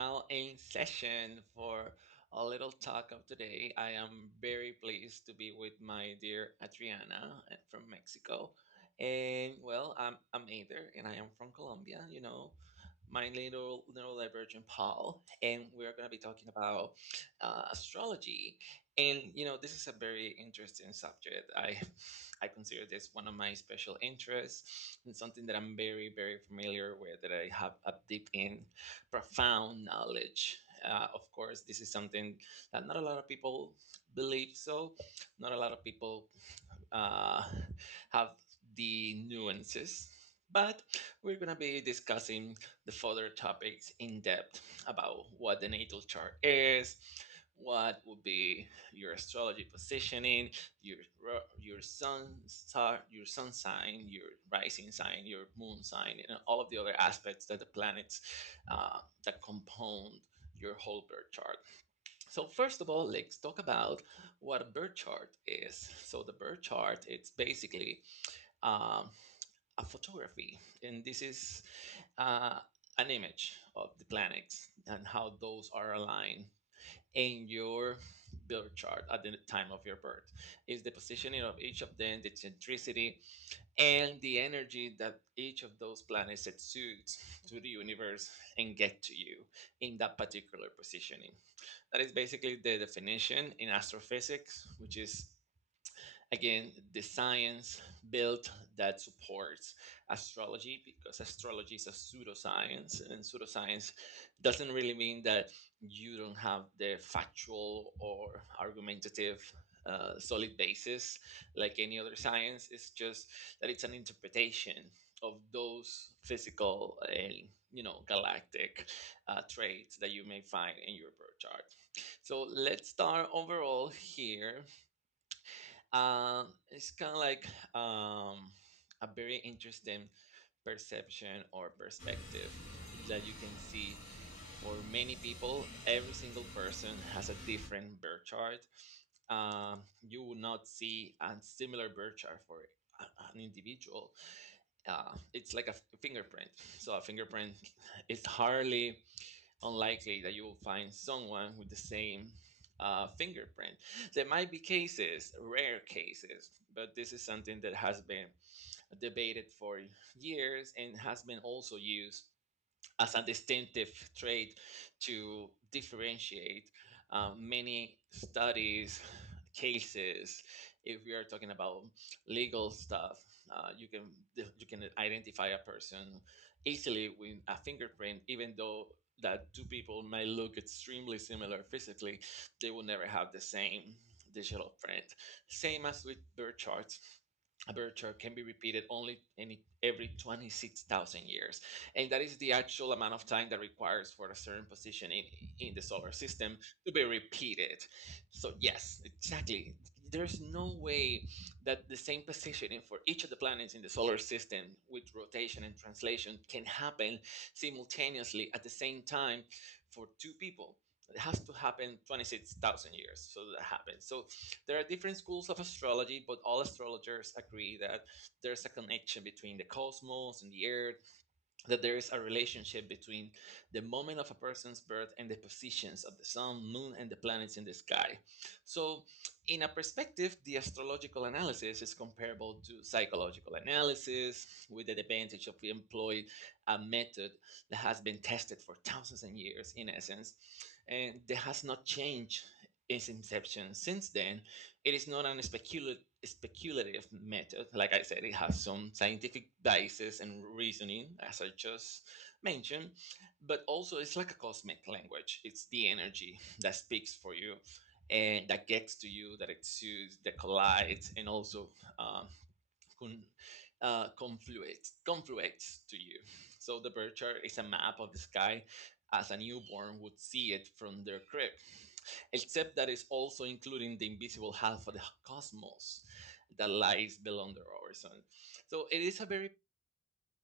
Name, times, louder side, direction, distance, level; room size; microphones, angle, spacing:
voice 1, 0.0-7.4 7.7-12.5 12.8-38.3 38.7-60.2 60.5-69.4 69.8-72.6 73.0-76.5 76.7-91.3 91.6-95.3 95.9-100.8 101.0-114.9 115.2-117.5 117.7-121.6 121.9-124.8 125.4-139.0 139.3-142.7 143.0-144.6 144.8-152.4 152.8-162.2 163.0-178.9 179.2-184.0 184.3-187.2 187.7-189.6 189.8-196.6 196.9-210.7 211.1-221.2 221.6-246.0 246.2-257.8 258.1-262.4 263.0-264.8 265.1-279.5, right 6 dB, 35° right, 0.4 m, -40 dB
sound 1, 132.0-137.7, left 1 dB, 40° left, 2.9 m, -49 dB
7.1 x 6.8 x 2.2 m
head